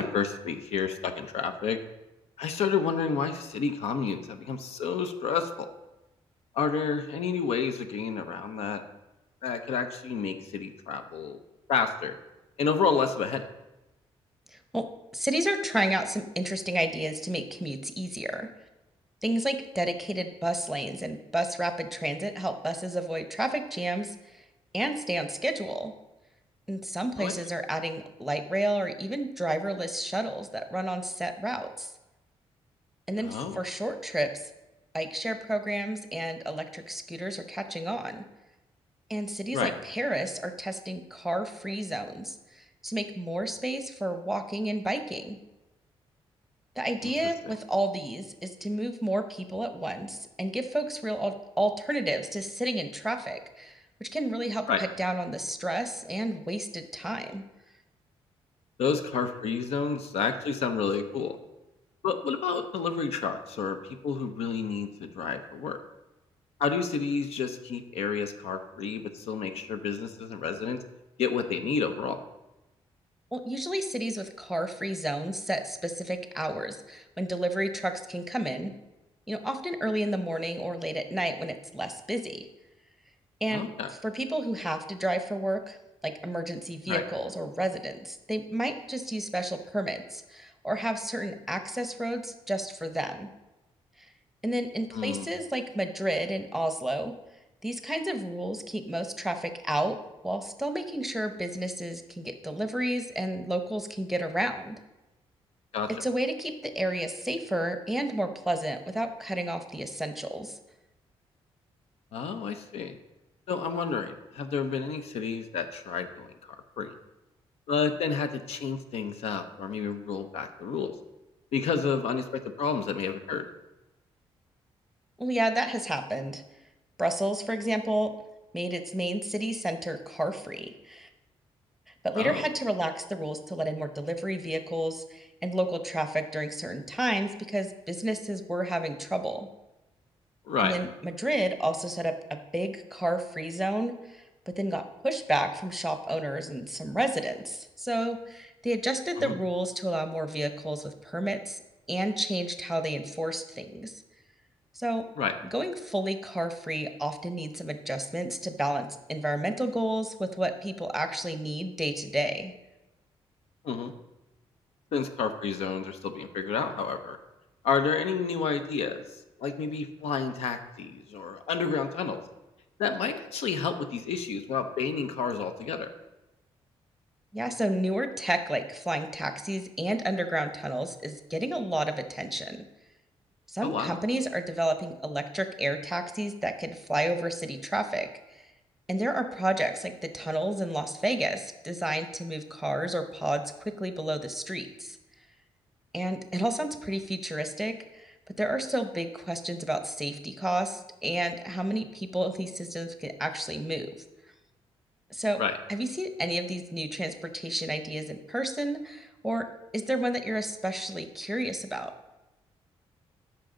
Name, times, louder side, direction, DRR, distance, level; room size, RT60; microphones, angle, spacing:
voice 1, 0.0-1.8 2.4-5.7 6.5-8.8 9.4-11.4 11.7-12.1 12.6-13.5 27.2-27.3 33.2-33.6 39.5-39.7 47.0-47.1 47.4-47.5 54.7-54.8 58.8-61.4 62.0-65.8 66.6-70.8 71.2-72.2 83.5-83.9 86.9-87.0 94.9-95.3 105.7-105.9 112.1-113.0 113.5-116.3 116.8-116.9 117.7-120.9 121.5-123.4 132.1-132.4 140.5-140.7 149.2-149.3 155.2-155.3 163.6-163.9 164.9-167.2 167.6-169.0 169.4-172.2 172.8-175.9 183.6-184.0 205.4-205.6, left 6 dB, 90° left, 9 dB, 0.8 m, -30 dB
voice 2, 14.5-14.9 15.1-18.5 19.2-24.4 24.7-25.9 26.7-31.9 33.1-34.5 34.9-38.2 39.1-45.4 46.8-57.4 73.3-78.7 79.3-82.5 83.4-83.7 84.0-85.8 86.0-93.3 94.4-97.1 97.6-100.0 100.2-104.8 106.0-110.6 125.2-126.4 127.0-128.1 128.5-131.1 132.0-139.5 140.6-151.6 151.9-154.0 154.7-155.0 155.5-162.5 177.3-182.6 183.5-188.4 188.9-195.0 195.9-203.9 205.1-205.4 205.7-209.5 209.7-211.9, right 1 dB, 5° right, 7 dB, 0.7 m, -31 dB
14.0 x 5.9 x 3.9 m, 1.0 s
wide cardioid pair, 170°, 10 cm